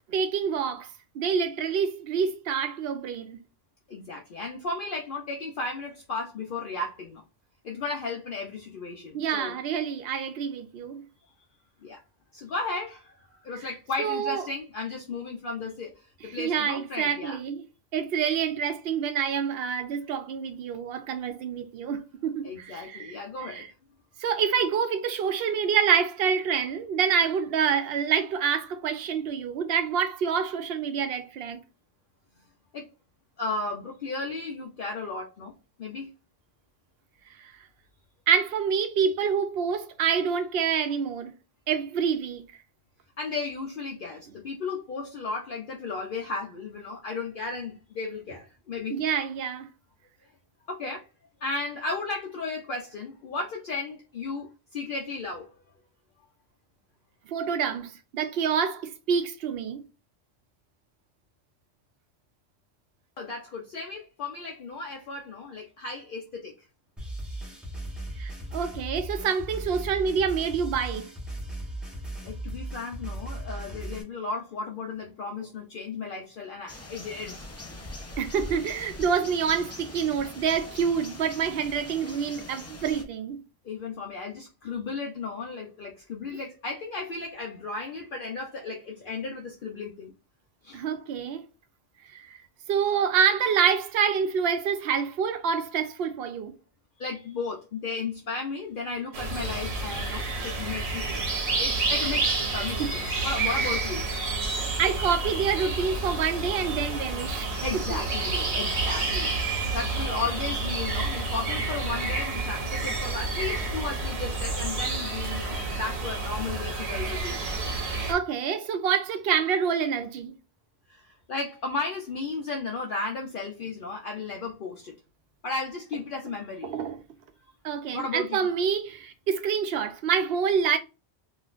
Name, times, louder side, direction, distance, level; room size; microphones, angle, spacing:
voice 1, 0.1-0.9 1.1-3.4 9.1-11.0 14.0-14.4 16.3-17.6 17.9-23.7 24.2-31.6 37.4-37.5 38.3-41.3 41.7-42.4 48.9-49.7 57.3-59.8 68.2-71.1 78.2-83.4 90.7-91.4 92.1-92.3 92.7-96.5 102.8-102.9 103.5-103.8 104.8-107.5 118.1-120.3 126.6-127.0 127.6-130.8, right 7 dB, 70° right, 0.8 m, -27 dB
voice 2, 3.9-7.2 7.6-9.6 11.8-12.0 12.3-17.4 22.4-23.6 32.7-32.9 33.4-35.5 35.8-36.1 43.2-49.0 50.7-51.1 51.4-55.6 63.2-66.5 72.2-77.4 83.6-90.1 90.6-90.8 97.0-101.3 101.6-104.0 107.6-117.4 120.9-124.9 125.4-126.7 127.9-128.5, left 3 dB, 60° left, 0.7 m, -34 dB
sound 1, 67.0-74.0, right 1 dB, ahead, 0.8 m, -37 dB
sound 2, 76.7-83.0, left 1 dB, 20° left, 0.4 m, -42 dB
sound 3, 99.1-118.1, right 3 dB, 85° right, 1.1 m, -29 dB
3.7 x 2.5 x 2.4 m
omnidirectional pair, 1.1 m